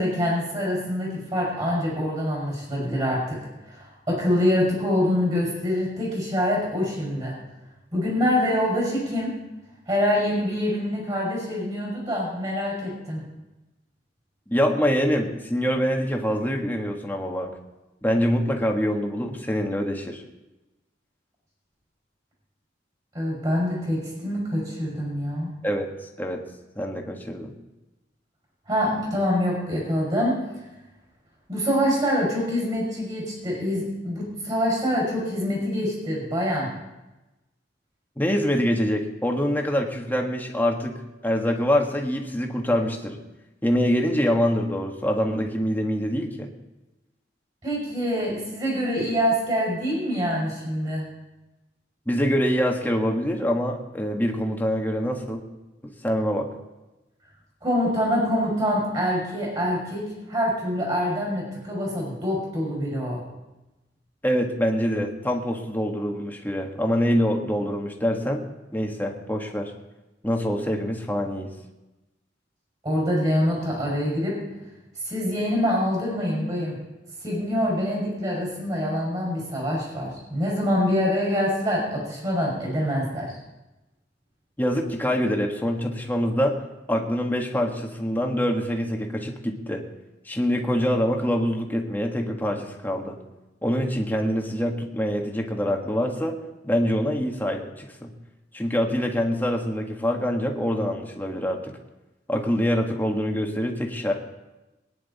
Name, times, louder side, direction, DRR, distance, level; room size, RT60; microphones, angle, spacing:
voice 1, 0.0-3.4 3.7-7.3 7.9-9.3 9.9-13.2 23.1-25.5 28.7-30.3 31.5-36.7 47.6-51.0 57.6-63.2 72.8-74.4 75.0-76.8 77.2-83.4, equal, 30° right, -3 dB, 5.6 m, -25 dB
voice 2, 14.5-17.5 18.0-20.2 25.6-26.4 26.7-27.5 38.2-40.9 41.2-43.2 43.6-46.5 52.1-55.4 55.8-56.5 64.2-68.4 68.7-69.7 70.2-71.5 84.6-86.6 86.9-89.8 90.2-93.2 93.6-96.4 96.6-98.1 98.5-101.7 102.3-104.1, equal, 10° left, 2 dB, 1.5 m, -25 dB
22.0 x 10.0 x 4.2 m, 1.0 s
head